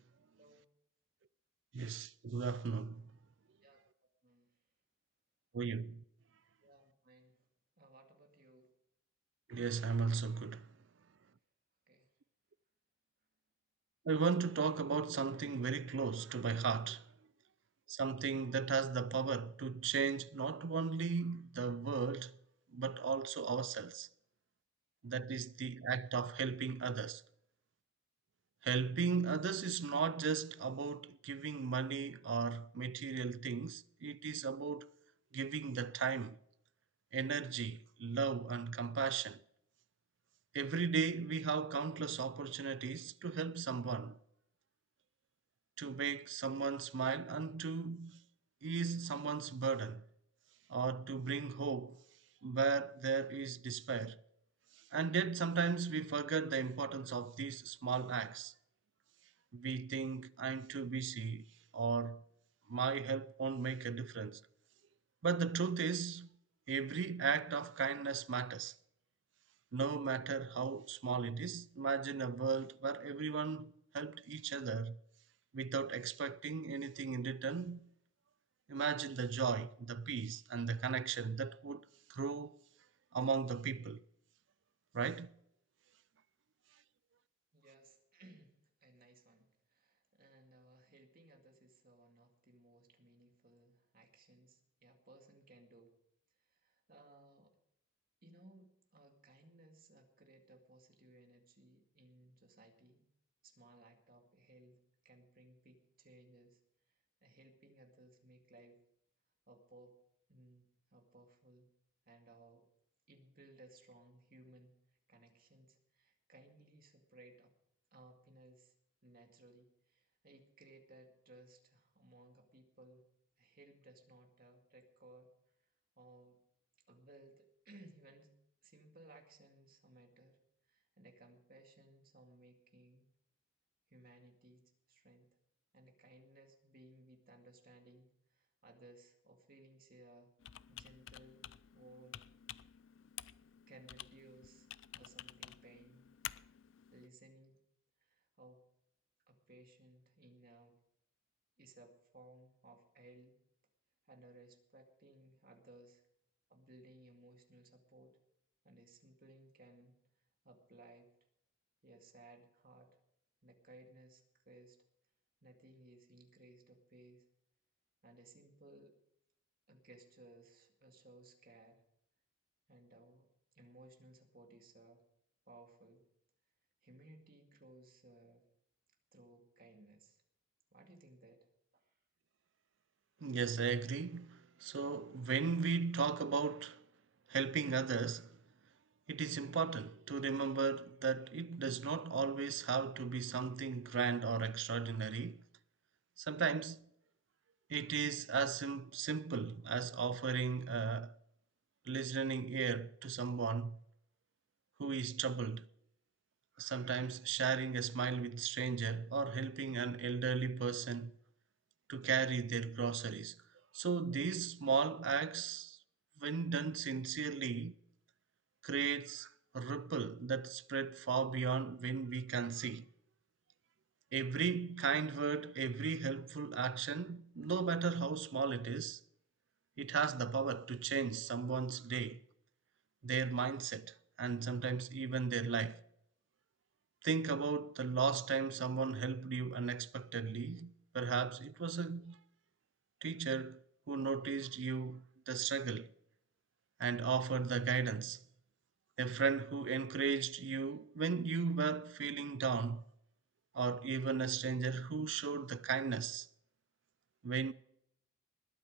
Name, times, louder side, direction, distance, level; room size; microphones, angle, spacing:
voice 1, 1.7-3.1 5.5-6.0 9.5-10.7 14.1-17.0 17.9-22.3 22.7-24.1 25.0-27.2 28.6-34.9 35.3-36.4 37.1-39.4 40.5-44.2 45.8-48.2 48.6-50.0 50.7-52.0 52.4-54.2 54.9-58.5 59.5-61.4 61.7-62.2 62.7-64.4 65.2-66.3 66.7-68.7 69.7-75.0 75.5-77.8 78.7-81.8 82.1-82.6 83.1-84.0 84.9-85.3 183.2-186.8 187.3-188.4 189.1-195.4 196.2-196.8 197.7-201.1 201.9-203.8 204.8-205.6 206.6-211.1 211.9-213.4 213.7-215.8 216.2-217.7 218.6-219.3 219.5-222.9 224.1-229.0 229.8-232.2 233.0-235.8 237.0-242.2 243.0-243.6 243.9-245.9 246.8-248.2 249.0-252.8 253.5-256.3 257.2-257.5, right 5 dB, 60° right, 0.4 m, -36 dB
voice 2, 6.6-7.5 7.8-8.7 11.9-12.1 87.5-88.6 88.8-95.9 96.5-97.5 98.2-103.0 103.4-104.8 105.0-106.6 107.2-108.8 109.5-109.9 110.3-111.7 112.1-112.6 113.1-114.7 115.1-117.5 117.9-118.7 119.0-123.0 123.4-125.3 126.0-126.4 126.9-128.3 128.6-130.4 130.7-133.1 133.9-134.6 134.9-135.3 135.7-138.1 138.3-140.3 140.7-141.4 141.7-142.2 143.7-146.1 146.9-147.6 148.0-148.6 149.3-150.8 151.6-153.4 154.1-156.0 156.5-158.1 158.6-160.0 160.4-161.1 161.8-162.9 163.4-164.8 165.4-167.2 168.0-168.9 169.7-171.8 172.7-173.3 173.5-175.0 175.5-176.0 176.8-178.5 179.1-180.2 180.7-181.5 181.7-181.9, right 2 dB, 45° right, 2.2 m, -61 dB
Computer keyboard, 140.4-147.1, left 11 dB, 65° left, 0.4 m, -51 dB
20.5 x 8.6 x 5.1 m
head